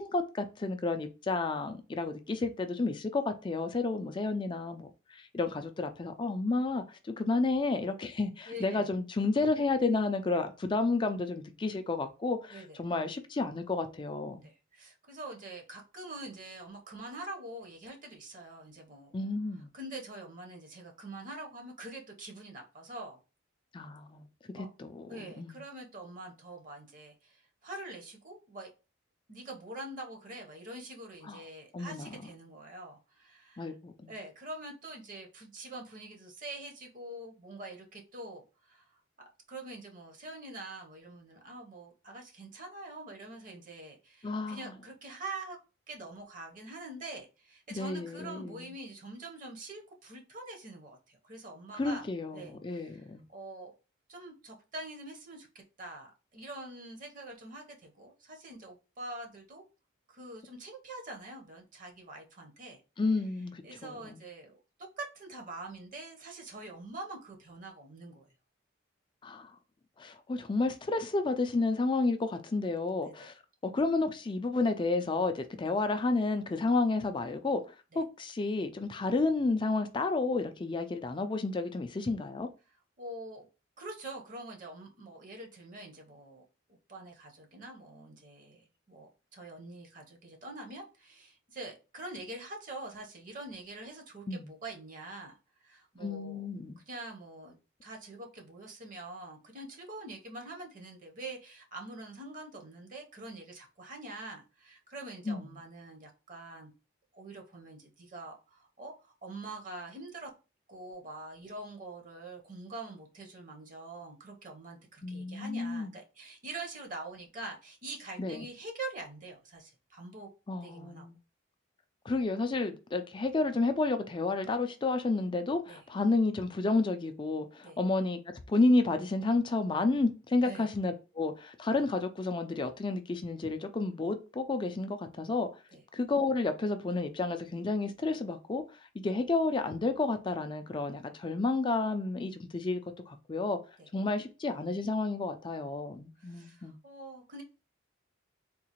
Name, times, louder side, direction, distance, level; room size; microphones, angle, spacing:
voice 1, 0.0-14.4 19.1-19.7 23.7-24.3 24.5-25.6 31.3-31.4 31.7-32.1 33.6-34.1 44.2-44.6 47.7-48.7 51.8-53.2 63.0-64.2 69.2-69.5 70.0-73.3 73.6-77.6 78.0-82.5 94.3-94.5 96.0-96.7 105.3-105.4 115.0-115.9 118.2-118.5 120.5-121.2 122.1-128.2 128.5-135.5 135.9-138.6 138.9-142.8 143.1-143.6 143.9-146.8, left 3 dB, 25° left, 0.3 m, -31 dB
voice 2, 8.5-8.9 12.5-12.8 14.4-19.1 19.7-23.2 24.5-24.7 25.1-28.7 29.3-33.7 34.1-39.0 39.5-45.6 45.9-52.1 52.3-53.0 53.3-53.7 54.1-59.7 60.1-62.8 63.6-64.5 65.0-68.3 73.0-73.3 77.9-78.0 83.0-83.5 83.8-86.4 86.9-96.5 96.8-97.6 97.8-106.7 107.1-110.3 110.7-120.3 120.6-121.1 125.7-125.8 127.6-127.8 130.4-130.7 135.7-135.8 143.8-143.9 146.2-147.4, right 2 dB, 40° right, 0.8 m, -45 dB
3.7 x 2.4 x 2.9 m
head